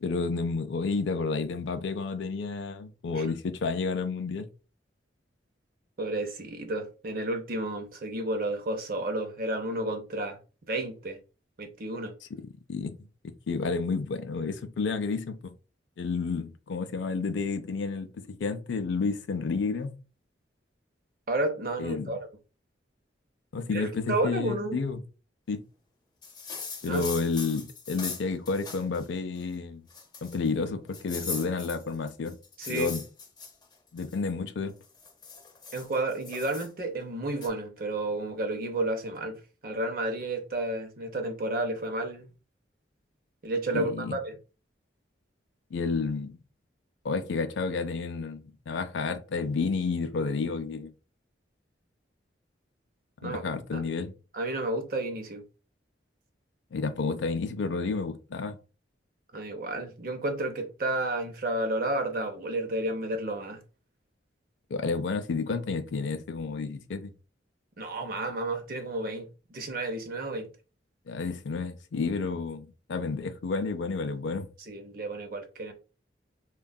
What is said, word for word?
Pero, no- oye, ¿te acordáis de Mbappé cuando tenía como dieciocho años y ganó el Mundial? Pobrecito, en el último su equipo lo dejó solo, eran uno contra veinte, veintiuno. Sí, es que igual es muy bueno. Ese es el problema que dicen, pues. El, ¿cómo se llama? El D T que tenía en el P S G antes, el Luis Enrique, creo. Ahora, no, no, no, Eh, ahora. no, sí, en ¿Era el el que está ahora o P S G, no? digo. Sí. Ah, Pero él, él decía que jugadores con Mbappé son peligrosos porque desordenan la formación. Pero sí, depende mucho de él. el jugador individualmente es muy bueno, pero como que al equipo lo hace mal. Al Real Madrid esta, en esta temporada le fue mal y le echó la culpa a Sí. Mbappé. Y el. Oh, es que cachado que ha tenido una una baja harta de Vini y Rodrigo, que No han me bajado harto el gusta. nivel. A mí no me gusta Vinicius. A mí tampoco me gusta Vinicius, pero Rodrigo me gustaba. Ah, igual. Yo encuentro que está infravalorado Arda Güler, deberían meterlo más. Igual es bueno, si ¿cuántos años tiene ese? Como diecisiete. No, más, más, más. Tiene como veinte, diecinueve, diecinueve o veinte. Ya diecinueve sí, pero está pendejo igual, es bueno, igual es bueno. Sí, le pone cualquiera.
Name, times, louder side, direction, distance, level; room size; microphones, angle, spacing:
voice 1, 0.0-4.5 12.4-12.9 13.2-15.5 16.0-20.0 21.8-22.2 23.5-25.0 25.5-25.6 26.8-29.9 30.2-32.4 32.7-33.0 33.9-34.7 43.7-44.2 45.7-46.4 47.0-50.9 53.2-54.1 56.7-58.6 64.7-67.1 71.1-74.5, left 4 dB, 75° left, 0.4 m, -31 dB
voice 2, 6.0-10.4 10.7-11.2 11.6-12.1 21.3-22.3 23.7-24.8 26.8-27.0 32.6-32.9 35.7-42.3 43.4-44.4 53.2-53.8 54.3-55.4 59.3-63.6 67.8-70.5 74.7-75.7, right 2 dB, 50° right, 0.6 m, -31 dB
sound 1, 26.2-29.1 29.4-29.5 29.9-30.5 30.9-34.1 34.7-36.7 37.4-37.5, left 5 dB, 20° left, 0.4 m, -40 dB
3.6 x 2.2 x 2.2 m
head